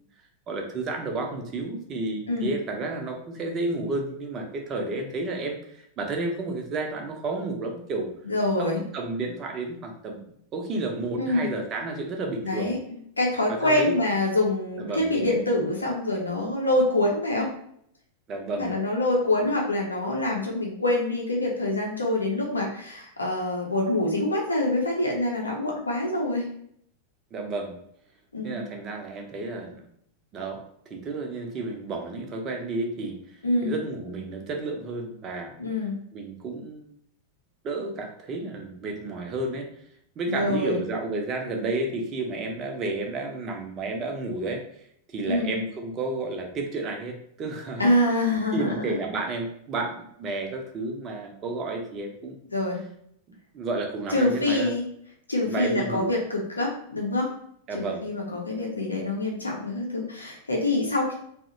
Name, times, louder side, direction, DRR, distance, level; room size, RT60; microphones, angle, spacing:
voice 1, 0.5-8.1 8.6-10.2 10.5-12.7 13.5-14.0 14.8-15.1 18.3-18.8 27.3-27.8 28.4-29.8 30.3-30.6 30.9-35.5 36.1-36.9 37.6-39.7 40.2-44.6 45.1-47.8 48.5-52.4 53.5-54.7 55.5-56.1 57.7-58.0, right 3 dB, 30° right, 3 dB, 0.5 m, -31 dB
voice 2, 8.3-8.8 11.2-11.5 12.4-17.5 18.6-26.5 28.3-28.6 33.4-33.7 35.6-35.9 40.3-40.8 45.2-45.6 47.8-49.0 52.5-52.8 54.1-54.8 55.3-57.3 57.7-61.1, left 1 dB, 80° left, -1 dB, 0.6 m, -25 dB
2.6 x 2.1 x 2.5 m, 0.69 s
figure-of-eight pair, 90°, 0 cm